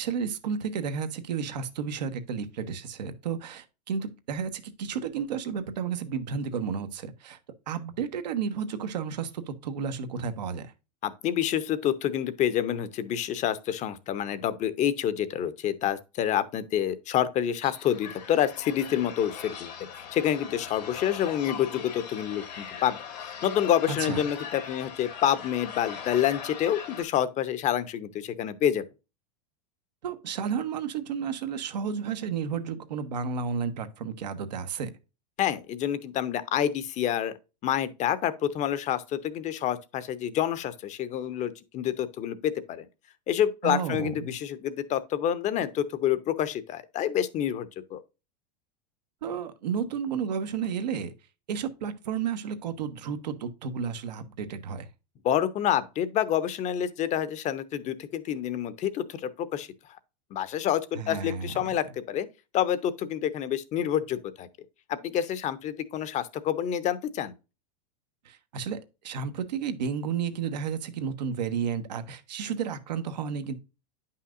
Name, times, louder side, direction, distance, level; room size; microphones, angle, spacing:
voice 1, 0.0-7.4 7.7-10.7 23.9-24.2 30.0-34.9 43.6-44.3 49.2-51.1 51.5-54.9 61.0-61.5 68.2-68.8 69.0-73.6, right 6 dB, 85° right, 1.1 m, -32 dB
voice 2, 11.0-19.7 20.1-23.0 23.4-28.8 35.4-37.3 37.6-42.9 43.3-48.0 55.2-59.7 60.3-62.3 62.5-64.5 64.9-67.3, left 10 dB, 35° left, 0.7 m, -28 dB
sound 1, 17.6-27.0, left 8 dB, 90° left, 2.3 m, -40 dB
9.3 x 5.7 x 2.5 m
hypercardioid pair, 120°, 21 cm